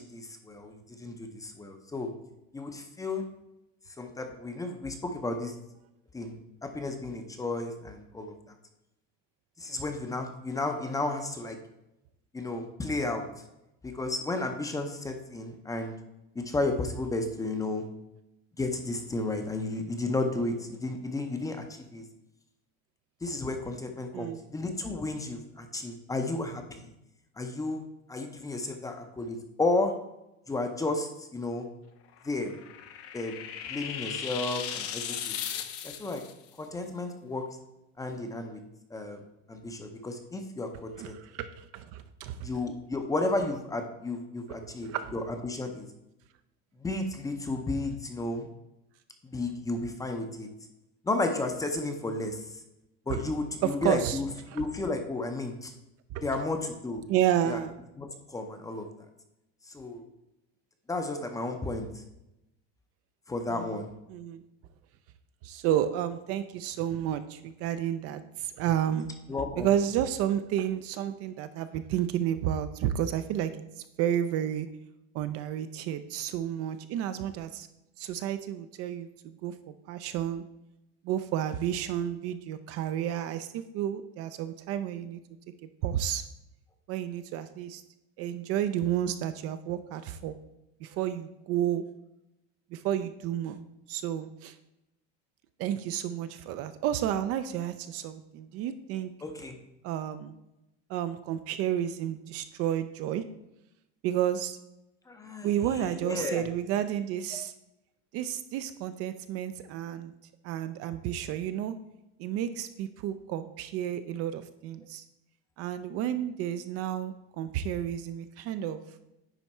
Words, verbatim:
this well, you didn't do this well. So you would feel some type of way. You know, we spoke about this thing, happiness being a choice and all of that. This is when you now you now it now has to like, you know, play out. Because when ambition sets in and you try your possible best to, you know, get this thing right and you, you did not do it, you didn't, you didn't you didn't achieve this. This is where contentment comes. Mm. The little wins you've achieved, are you happy? Are you are you giving yourself that accolade? Or you are just, you know, there, uh, blaming yourself and everything. That's why contentment works hand in hand with um, ambition. Because if you are content, you, you whatever you've uh, you, you've achieved, your ambition is, be it little, be it, you know, big, you'll be fine with it. Not like you are settling for less, but you would you be like you you feel like, oh, I mean, there are more to do. Yeah. There are more to come and all of that. So that's just like my own point for that one. Mm-hmm. So um, thank you so much regarding that. Um, because it's just something something that I've been thinking about because I feel like it's very very underrated so much. In as much as society will tell you to go for passion, go for ambition, build your career, I still feel there's some time where you need to take a pause, where you need to at least enjoy the ones that you have worked hard for before you go, before you do more. So thank you so much for that. Also, I would like to ask you something. Do you think Okay. um um comparison destroy joy? Because with what I just Yeah. said regarding this this this contentment and and ambition, you know, it makes people compare a lot of things. And when there's now comparison, it kind of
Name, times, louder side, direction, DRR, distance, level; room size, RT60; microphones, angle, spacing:
voice 1, 0.0-2.1 2.5-3.2 4.0-5.5 6.1-6.3 6.6-8.3 9.6-11.6 12.3-13.3 13.8-16.0 16.4-17.9 18.6-22.1 23.2-26.9 27.4-27.8 28.1-30.0 30.5-31.7 32.2-32.5 33.1-35.4 35.8-36.2 36.6-37.5 38.0-38.6 38.9-39.2 39.5-41.2 42.4-45.9 46.8-48.5 49.2-50.5 51.0-52.4 53.1-54.3 54.5-55.7 56.2-57.0 57.5-57.6 58.0-58.9 59.7-60.1 60.9-62.0 63.3-63.9 69.3-69.7 99.2-99.6 105.1-106.4, left 2 dB, 10° left, 5 dB, 0.6 m, -33 dB
sound 1, 32.2-36.3, left 9 dB, 45° left, 0.7 m, -37 dB
voice 2, 41.0-42.4 44.5-45.1 53.1-53.2 53.6-54.2 54.5-54.6 56.1-56.2 57.1-57.7 63.5-63.7 64.1-64.4 65.4-69.1 69.6-73.5 74.0-74.7 75.1-77.7 78.0-80.4 81.0-85.2 85.8-86.2 86.9-87.8 88.2-90.3 90.8-91.8 92.7-93.6 93.9-94.5 95.6-99.1 99.8-100.3 100.9-103.2 104.0-104.6 105.4-107.5 108.1-110.1 110.4-111.7 112.2-115.0 115.6-118.8, right 10 dB, 50° right, 11 dB, 0.4 m, -31 dB
9.8 x 3.5 x 4.2 m, 0.89 s
cardioid pair, 150°, 31 cm